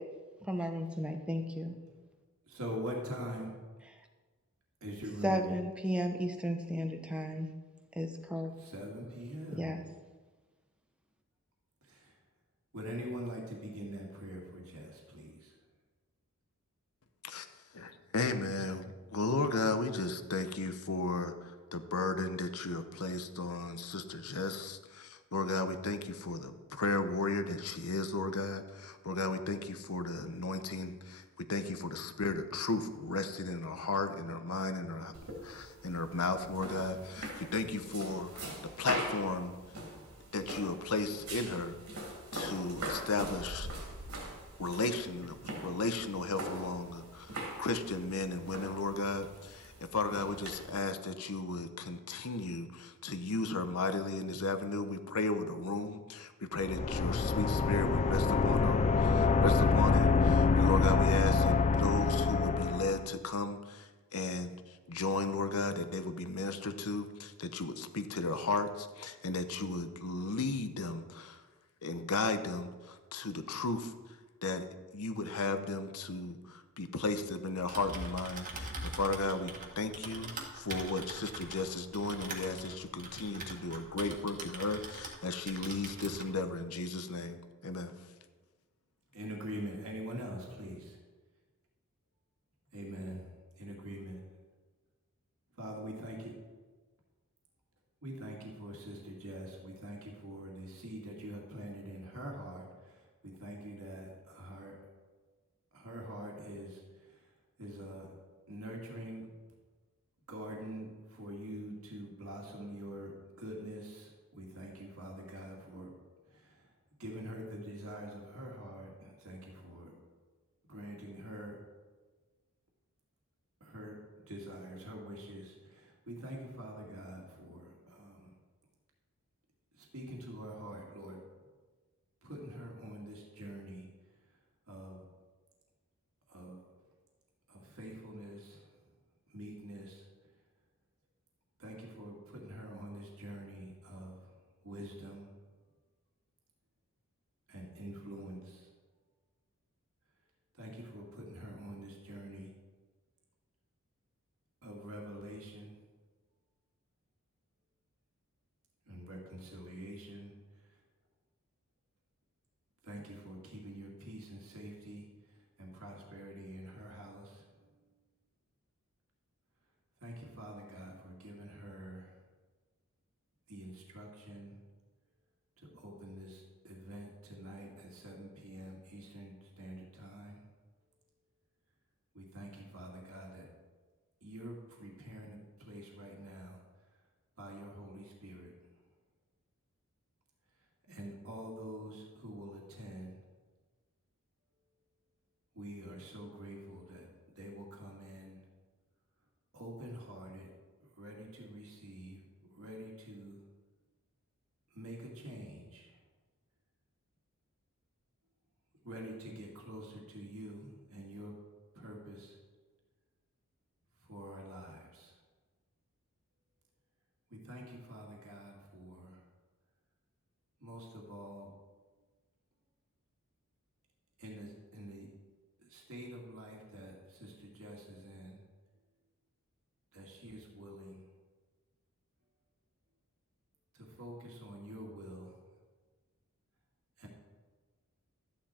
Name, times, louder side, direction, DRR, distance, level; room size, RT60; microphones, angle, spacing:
voice 1, 0.4-1.8 5.2-7.5 7.9-8.5 9.6-9.8, equal, 5° right, 4 dB, 0.9 m, -34 dB
voice 2, 2.5-3.5 4.8-5.5 8.6-9.7 11.8-12.2 12.7-15.5 89.1-91.0 92.7-94.2 95.5-96.3 98.0-104.8 105.7-107.3 107.6-108.2 108.5-109.3 110.3-115.9 116.3-116.7 117.0-119.9 120.6-121.6 123.6-128.3 129.7-131.3 132.2-133.9 134.7-135.1 136.3-136.6 137.5-138.7 139.3-140.1 141.6-144.3 144.6-145.3 147.5-148.7 150.5-152.5 154.6-155.8 158.9-160.3 160.7-160.8 162.8-165.1 165.3-167.5 170.0-172.1 173.5-174.6 175.6-180.4 182.1-183.5 184.2-186.6 187.4-188.5 190.9-193.2 195.5-197.1 197.4-198.4 199.5-200.5 200.8-203.4 204.7-206.0 208.8-211.3 211.7-212.4 214.0-215.1 217.3-219.2 220.6-221.5 224.2-225.1 225.6-228.4 229.9-231.0 233.7-235.3 237.0-237.1, equal, 70° right, 0 dB, 2.1 m, -46 dB
voice 3, 17.7-35.2 35.4-39.5 40.3-41.8 42.3-43.7 44.6-71.4 71.8-74.0 74.4-74.7 74.9-87.9, left 3 dB, 80° left, 10 dB, 0.9 m, -35 dB
sound 1, 35.1-50.7, right 1 dB, 85° right, 3.0 m, -43 dB
sound 2, 56.6-63.1, left 4 dB, 30° left, 0.3 m, -27 dB
Typing, 77.5-85.2 85.5-86.3, right 2 dB, 35° right, 1.7 m, -43 dB
13.5 x 9.8 x 4.3 m, 1.3 s
head